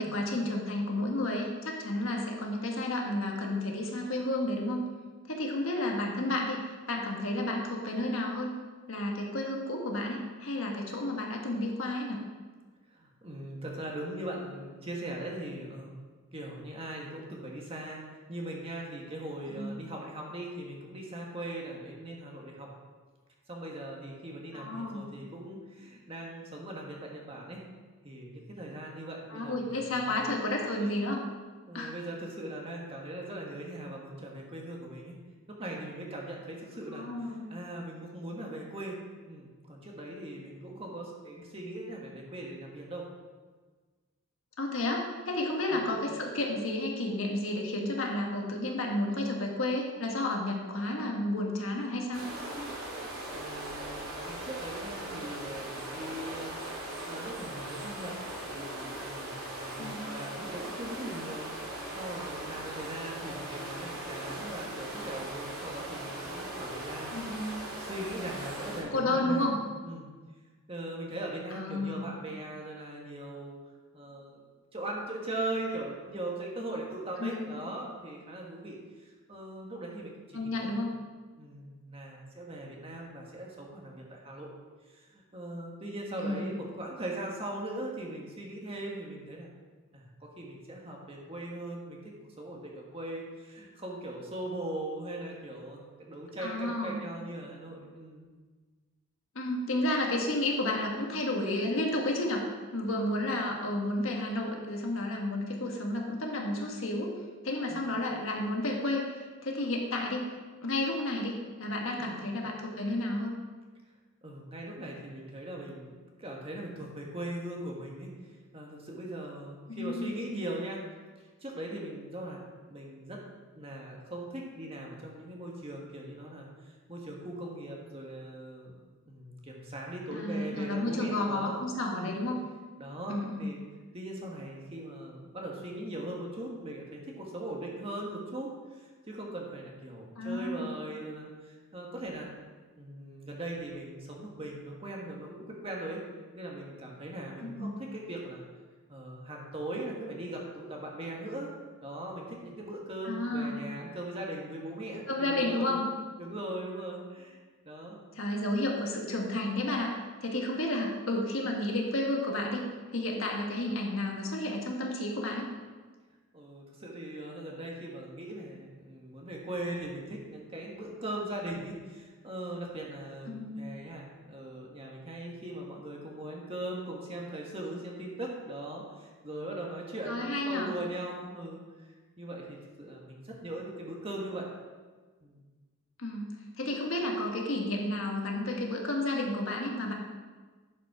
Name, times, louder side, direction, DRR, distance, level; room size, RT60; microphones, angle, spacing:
voice 1, 0.0-4.8 5.3-8.5 8.9-12.2 19.5-19.7 24.5-25.0 29.3-31.2 31.7-31.9 36.9-37.5 44.6-52.2 59.8-60.1 67.1-67.5 68.8-69.6 71.5-72.1 77.2-77.6 80.3-80.9 86.2-86.5 96.4-97.1 99.3-102.4 102.7-107.2 107.4-110.2 110.6-113.4 119.7-120.2 130.1-132.4 133.1-133.4 140.2-140.8 147.4-147.7 153.0-153.6 155.1-155.9 158.1-159.9 160.2-162.6 162.9-165.5 173.3-173.5 180.1-180.7 186.0-186.3 186.6-189.9, left 1 dB, 65° left, 0 dB, 1.5 m, -31 dB
voice 2, 12.9-16.0 16.3-22.7 23.5-27.6 28.0-30.2 30.8-31.0 31.7-35.1 35.6-37.1 37.5-39.0 39.3-43.1 45.7-45.9 53.3-56.5 57.1-58.2 58.5-61.7 61.9-67.2 67.4-69.5 69.8-70.1 70.7-73.6 73.9-74.4 74.7-80.7 81.4-84.5 84.9-89.5 89.9-98.3 103.3-103.7 107.7-108.0 112.0-112.3 114.2-120.8 121.2-123.2 123.5-128.8 129.1-131.6 131.9-132.2 132.8-133.6 133.9-142.3 142.8-146.0 146.3-148.4 148.9-151.5 151.8-155.7 156.2-158.0 166.3-181.9 182.2-184.5 185.2-185.4, right 1 dB, 25° right, -1 dB, 1.5 m, -40 dB
sound 1, 52.1-68.8, right 1 dB, 70° right, 2.9 m, -39 dB
11.0 x 5.7 x 4.8 m, 1.4 s
head